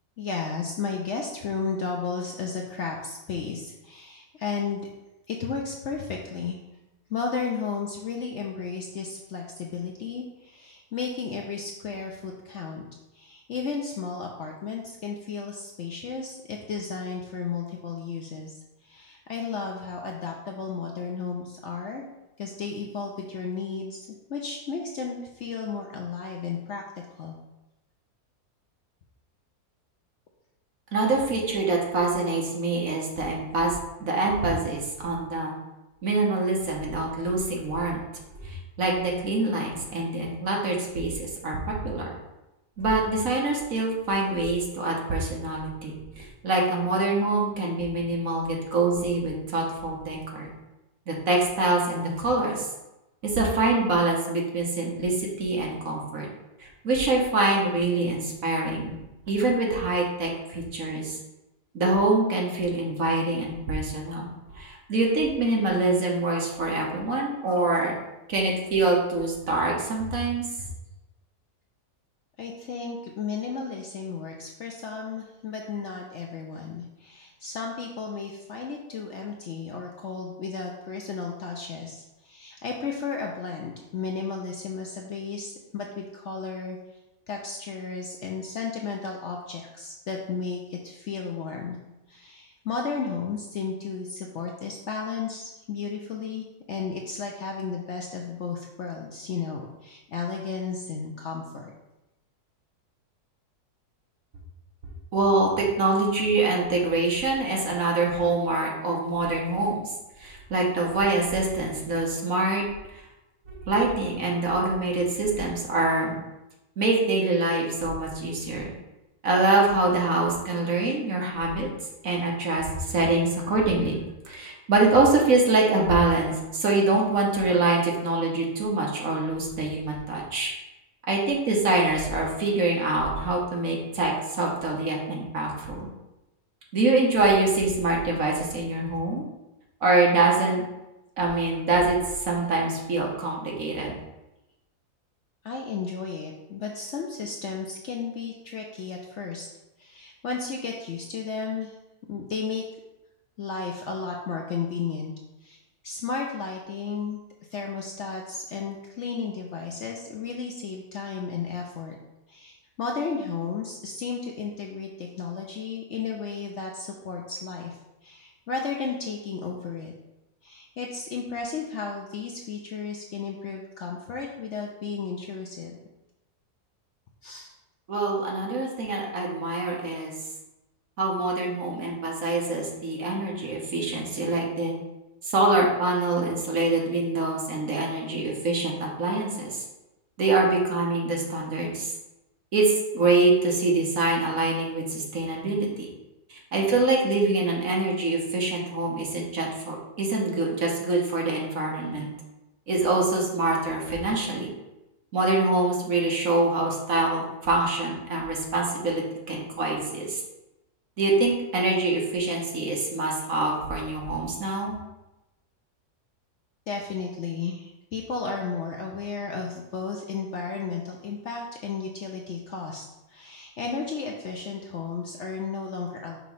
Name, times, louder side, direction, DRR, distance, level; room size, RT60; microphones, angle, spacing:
voice 1, 0.2-4.9 5.3-6.6 7.1-12.8 13.1-18.5 18.8-22.0 22.4-27.4 72.4-86.8 87.3-91.8 92.1-101.7 145.4-149.5 149.8-151.8 152.1-152.6 153.4-155.1 155.4-155.6 155.8-157.2 157.5-161.9 162.3-167.8 168.0-169.9 170.4-175.8 177.2-177.5 216.7-226.2, left 5 dB, 60° left, 1 dB, 0.8 m, -33 dB
voice 2, 30.9-35.5 36.0-38.0 38.4-42.0 42.8-50.5 51.1-52.7 53.2-56.3 56.6-59.0 59.3-61.2 61.7-67.9 68.3-70.4 105.1-109.8 110.2-112.7 112.9-113.0 113.6-116.2 116.8-118.6 119.2-121.7 122.0-124.0 124.2-130.5 131.1-135.9 136.7-139.2 139.8-140.6 141.2-143.9 177.9-180.1 181.0-184.7 185.2-189.6 190.2-191.9 192.5-195.9 196.3-202.1 202.7-204.5 205.1-210.2 211.0-214.7, right 2 dB, 60° right, -1 dB, 1.5 m, -25 dB
5.8 x 3.1 x 5.4 m, 0.97 s
omnidirectional pair, 1.7 m